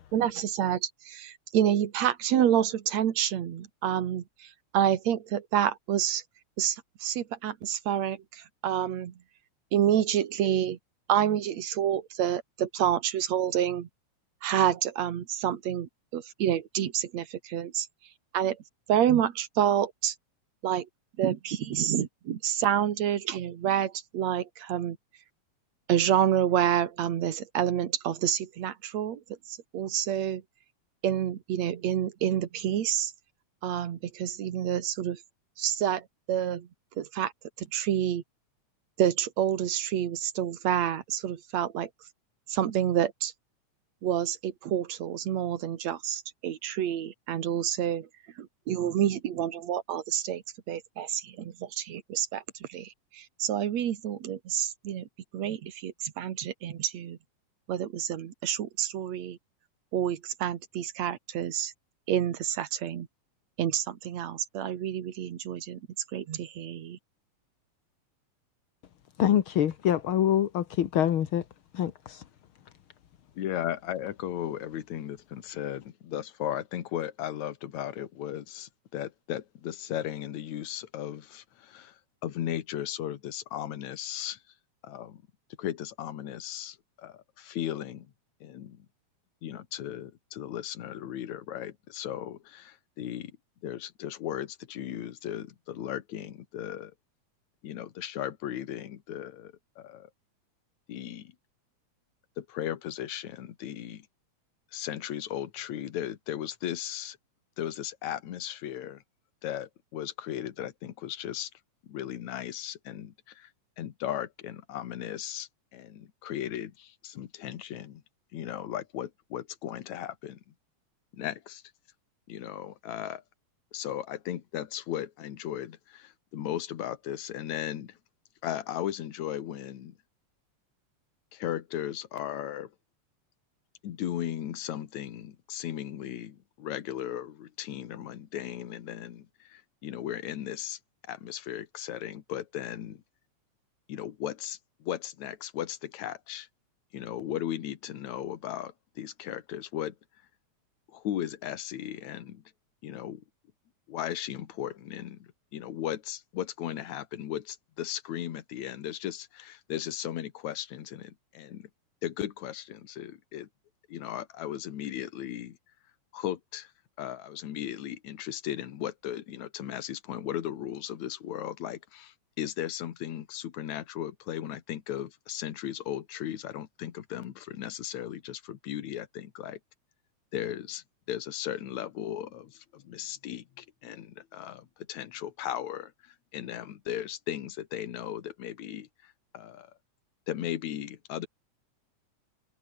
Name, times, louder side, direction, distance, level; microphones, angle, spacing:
voice 1, 0.1-6.2 6.6-9.1 9.7-10.8 11.1-13.9 14.4-17.9 18.3-18.6 18.9-20.1 20.6-20.9 21.2-25.0 25.9-29.2 29.5-30.4 31.0-33.1 33.6-35.2 35.6-36.7 37.0-37.3 37.6-38.2 39.0-41.9 42.5-43.3 44.0-48.1 48.4-55.1 55.3-57.2 57.7-59.4 59.9-61.7 62.1-63.1 63.6-65.8 66.1-67.0, right 10 dB, 70° right, 2.9 m, -28 dB
voice 2, 69.2-71.4 71.7-72.2, left 10 dB, 55° left, 1.8 m, -25 dB
voice 3, 73.4-84.4 84.8-85.2 85.6-88.1 88.4-88.9 89.4-93.3 93.6-96.9 97.6-100.1 100.9-101.3 102.4-104.1 104.7-107.2 107.6-109.0 109.4-111.5 111.9-113.5 113.8-118.0 118.3-120.4 121.1-121.6 122.3-123.2 123.7-128.0 128.4-129.9 131.3-132.7 133.8-140.8 141.1-143.0 143.9-146.5 146.9-150.0 150.9-152.4 152.8-153.2 153.9-161.7 162.0-163.5 163.9-165.6 166.1-166.7 167.0-179.6 180.3-189.7 190.3-191.3, left 11 dB, 75° left, 2.9 m, -36 dB
omnidirectional pair, 3.3 m